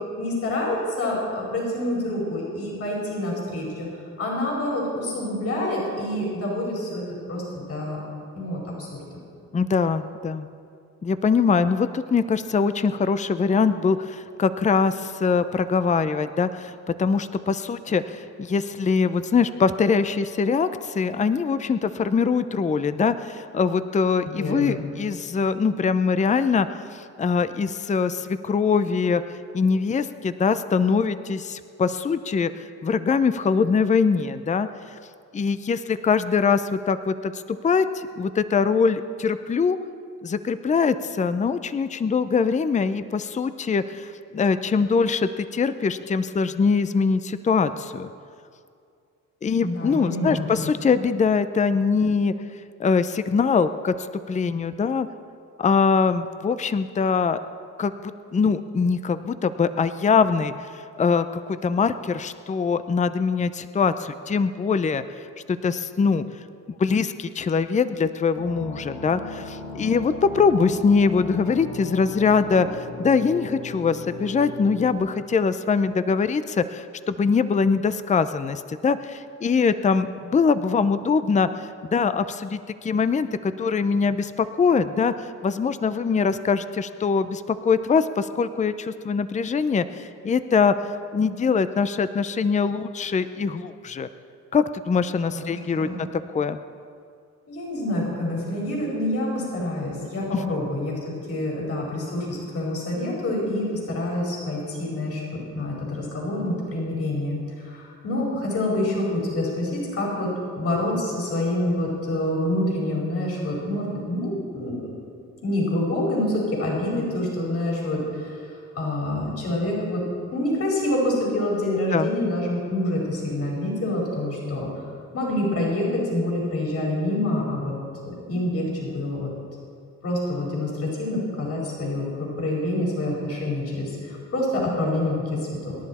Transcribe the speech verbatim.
Не стараются, э, протянуть руку и пойти навстречу, а наоборот усугубляет и доводит всё это просто до, ну, вот абсурда. Да, да, я понимаю. Ну, вот тут, мне кажется, очень хороший вариант был как раз, э, проговаривать, да. Потому что, по сути, если, вот знаешь, повторяющиеся реакции, они, в общем-то, формируют роли, да. Э, вот, э, и вы Верно. из, э, ну, прям реально, э, из, э, свекрови и невестки, да, становитесь, по сути, врагами в холодной войне, да. И если каждый раз вот так вот отступать, вот эта роль "терплю" закрепляется на очень-очень долгое время. И, по сути, э, чем дольше ты терпишь, тем сложнее изменить ситуацию. И, Да, ну, знаешь, по сути, обида- это не, э, сигнал к отступлению, да, а, в общем-то, как бут ну, не как будто бы, а явный, э, какой-то маркер, что надо менять ситуацию. Тем более, что это с ну, близкий человек для твоего мужа, да. И вот попробуй с ней вот говорить из разряда: "Да, я не хочу вас обижать, но я бы хотела с вами договориться, чтобы не было недосказанности, да. И там было бы вам удобно, да, обсудить такие моменты, которые меня беспокоят, да. Возможно, вы мне расскажете, что беспокоит вас, поскольку я чувствую напряжение, и это не делает наши отношения лучше и глубже". Как ты думаешь, она среагирует на такое? Я не знаю, как она среагирует, но я постараюсь, я Мгм. попробую. Я всё-таки, да, прислушаюсь к твоему совету и постараюсь пойти, знаешь, вот на этот разговор, на это примирение. Но хотела бы ещё бы у тебя спросить, как вот бороться со своим вот, э, внутренним, знаешь, вот, ну, может быть, ну, м, не глубокой, но всё-таки обидой, то, что, знаешь, вот, а, человек вот некрасиво поступила в день Да. рождения, даже вот мужа это сильно обидело в том, что могли проехать, тем более проезжали мимо, а вот им легче было вот просто вот демонстративно показать своё п проявление, своё отношение через просто отправление букет цветов.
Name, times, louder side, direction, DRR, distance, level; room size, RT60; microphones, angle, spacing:
voice 1, 0.2-3.9 4.2-8.0 8.3-9.0 24.2-24.8 49.6-50.7 95.4-96.0 97.5-101.0 101.3-110.3 110.6-114.9 115.4-118.5 118.8-120.0 120.3-124.7 125.1-127.7 128.0-129.3 130.0-135.8, left 1 dB, 50° left, -4 dB, 5.0 m, -27 dB
voice 2, 9.5-10.5 11.0-29.2 29.5-34.7 35.3-39.8 40.2-48.1 49.4-52.3 52.8-55.1 55.6-57.4 57.8-65.2 65.5-66.2 66.8-81.5 81.9-90.7 91.1-94.1 94.5-96.1 96.3-96.6 100.3-100.6 121.9-122.1, left 5 dB, 25° left, 12 dB, 0.6 m, -23 dB
sound 1, 68.3-74.9, left 2 dB, 75° left, 3.7 m, -37 dB
25.5 x 11.0 x 4.3 m, 2.3 s
cardioid pair, 90°, 30 cm